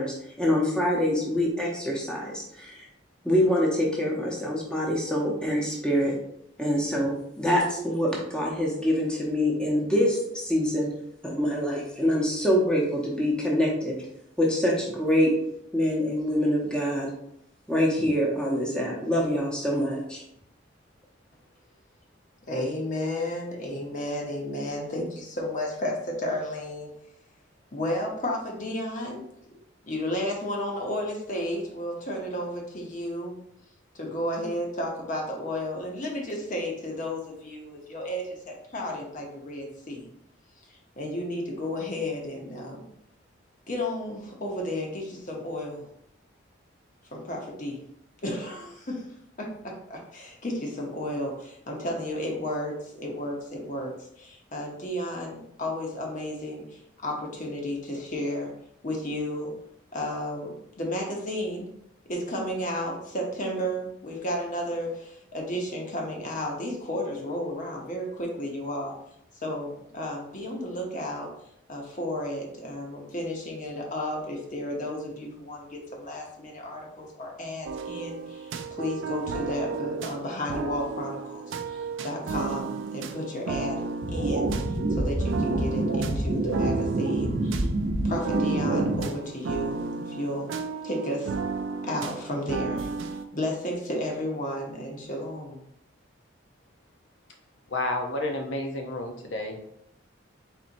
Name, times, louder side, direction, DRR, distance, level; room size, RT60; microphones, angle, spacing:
voice 1, 0.0-2.9 3.2-6.1 6.6-10.9 11.2-13.9 14.4-15.3 15.7-17.1 17.7-20.2, equal, 5° left, -3 dB, 0.7 m, -25 dB
voice 2, 22.4-26.9 27.7-29.3 29.8-33.4 33.9-40.1 40.7-42.9 43.7-45.9 47.1-47.8 48.2-49.1 49.4-59.6 59.9-61.7 62.1-68.9 69.3-71.4 71.7-87.7 88.0-90.5 90.8-91.3 91.8-92.9 93.3-95.6, left 1 dB, 40° left, 0 dB, 0.9 m, -33 dB
sound 1, 77.6-93.2, right 5 dB, 75° right, 0.4 m, -34 dB
sound 2, 84.0-89.0, right 1 dB, 45° right, 0.7 m, -27 dB
voice 3, 97.7-99.6, left 1 dB, 65° left, 2 dB, 0.6 m, -30 dB
4.3 x 4.0 x 2.6 m, 0.74 s
head